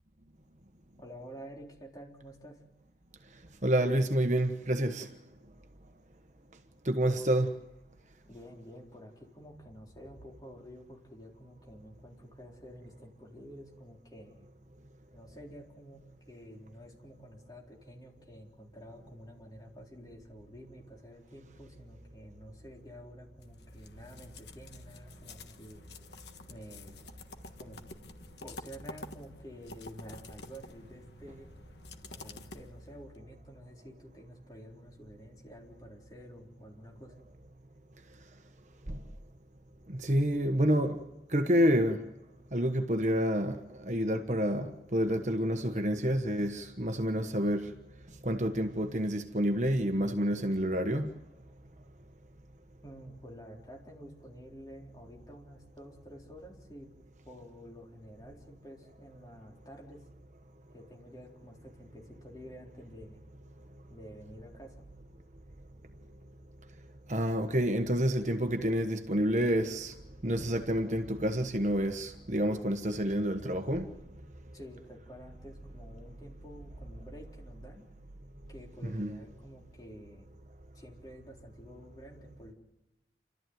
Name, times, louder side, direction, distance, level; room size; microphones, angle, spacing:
voice 1, 1.0-2.6 7.0-7.2 8.2-14.5 15.1-25.8 26.5-27.0 27.6-27.8 28.4-31.5 32.2-37.1 52.8-56.9 57.3-60.1 60.7-63.2 63.9-64.8 74.5-77.9 78.5-80.3 80.7-82.5, equal, 20° left, 3.9 m, -50 dB
voice 2, 3.6-5.1 6.8-7.5 38.9-39.0 39.9-41.0 41.3-42.0 42.5-47.7 48.2-51.1 67.1-69.9 70.2-73.9 78.8-79.2, equal, 40° right, 1.3 m, -28 dB
sound 1, 23.4-33.2, left 2 dB, 80° left, 1.5 m, -49 dB
28.5 x 13.5 x 9.4 m
head